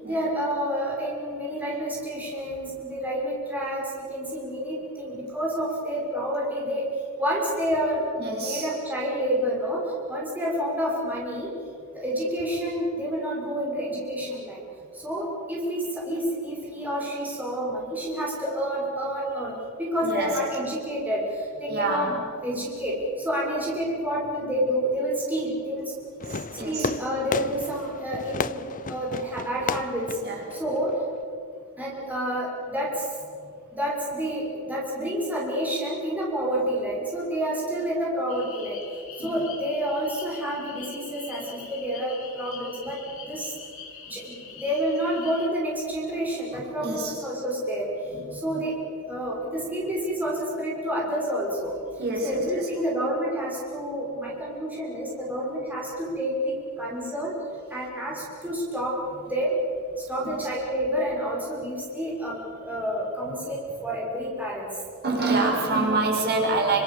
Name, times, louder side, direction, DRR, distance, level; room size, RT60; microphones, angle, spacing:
voice 1, 0.1-6.8 7.2-8.1 8.4-11.5 11.9-14.6 15.0-19.5 19.8-21.2 21.6-23.0 23.2-25.9 26.6-30.1 30.5-30.9 31.8-33.0 33.7-38.8 39.2-43.5 44.1-47.9 48.3-48.7 49.1-51.7 52.2-57.3 57.7-59.0 59.2-59.6 60.1-64.7, equal, 10° right, -4 dB, 6.3 m, -29 dB
voice 2, 8.2-8.7 20.0-20.3 21.7-22.1 26.3-26.9 30.2-30.4 39.2-39.3 46.8-47.1 48.1-48.4 52.0-52.4 60.2-60.3 65.0-66.8, right 3 dB, 50° right, -1 dB, 6.4 m, -26 dB
Fireworks, 26.2-31.2, left 4 dB, 40° left, 0.7 m, -33 dB
sound 1, 38.3-45.5, left 6 dB, 70° left, 3.7 m, -43 dB
28.5 x 27.0 x 7.2 m, 2.3 s
head